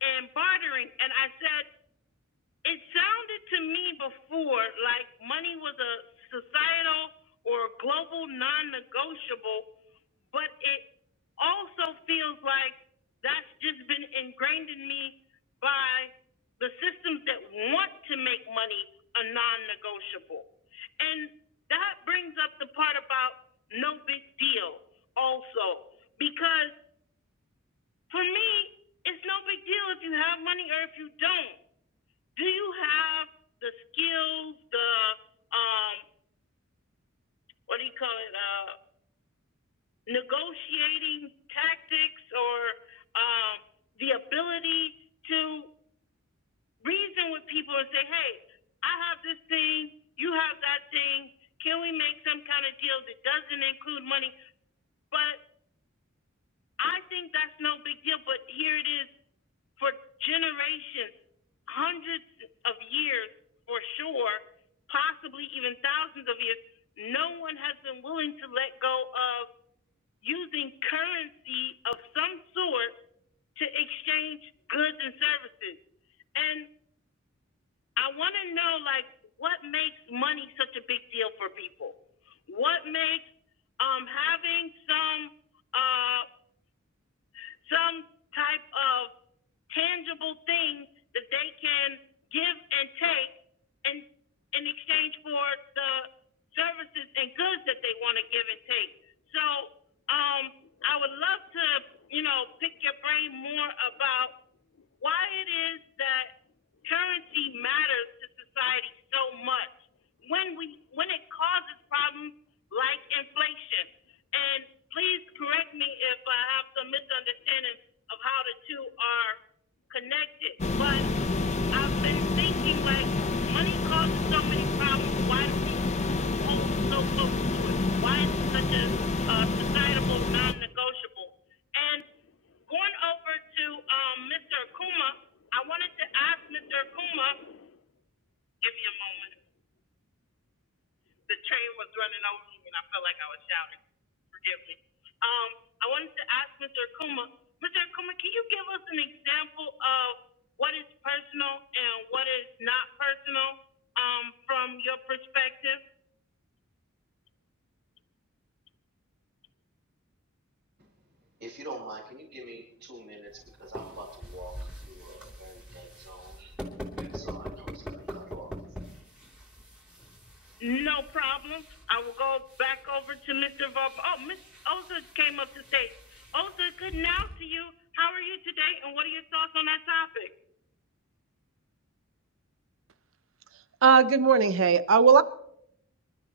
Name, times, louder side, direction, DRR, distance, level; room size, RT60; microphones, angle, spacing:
voice 1, 0.0-1.6 2.6-6.0 6.3-7.1 7.4-9.6 10.3-10.8 11.4-12.7 13.2-15.1 15.6-16.1 16.6-18.8 19.1-20.4 20.7-21.3 21.7-23.3 23.7-24.8 25.2-25.8 26.2-26.7 28.1-28.7 29.0-31.6 32.4-33.3 33.6-35.2 35.5-36.0 37.7-38.8 40.1-43.6 44.0-44.9 45.2-45.7 46.8-48.4 48.8-49.9 50.2-51.3 51.6-54.5 55.1-55.4 56.8-59.1 59.8-59.9 60.2-61.1 61.7-63.3 63.7-64.4 64.9-66.6 67.0-69.5 70.2-72.9 73.6-75.8 76.3-76.7 78.0-79.0 79.4-81.9 82.5-83.2 83.8-85.3 85.7-86.3 87.3-88.0 88.3-89.1 89.7-90.9 91.1-92.0 92.3-93.3 93.8-94.0 94.5-96.1 96.5-98.9 99.3-99.7 100.1-100.5 100.8-101.8 102.1-104.3 105.0-106.3 106.8-108.1 108.6-109.7 110.2-112.3 112.7-113.9 114.3-114.7 114.9-117.8 118.1-119.4 119.9-121.1 121.7-123.1 123.5-125.8 126.4-127.7 128.0-128.3 128.5-128.9 129.3-131.3 131.7-132.0 132.7-135.2 135.5-137.7 138.6-139.3 141.3-143.7 144.4-144.7 145.2-145.5 145.8-147.3 147.6-150.1 150.6-153.5 154.0-155.8 170.6-171.6 171.9-174.4 174.6-175.9 176.3-180.3, left 9 dB, 70° left, 17 dB, 0.5 m, -30 dB
sound 1, 120.6-130.5, left 3 dB, 35° left, 0.8 m, -28 dB
voice 2, 161.4-163.3 163.6-164.5 164.8-166.5 166.9-168.5, right 1 dB, 55° right, -7 dB, 5.0 m, -44 dB
sound 2, 163.3-177.2, equal, 5° right, 3.2 m, -44 dB
voice 3, 183.8-185.2, right 5 dB, 75° right, 15 dB, 0.7 m, -18 dB
26.5 x 12.5 x 3.0 m, 0.68 s
head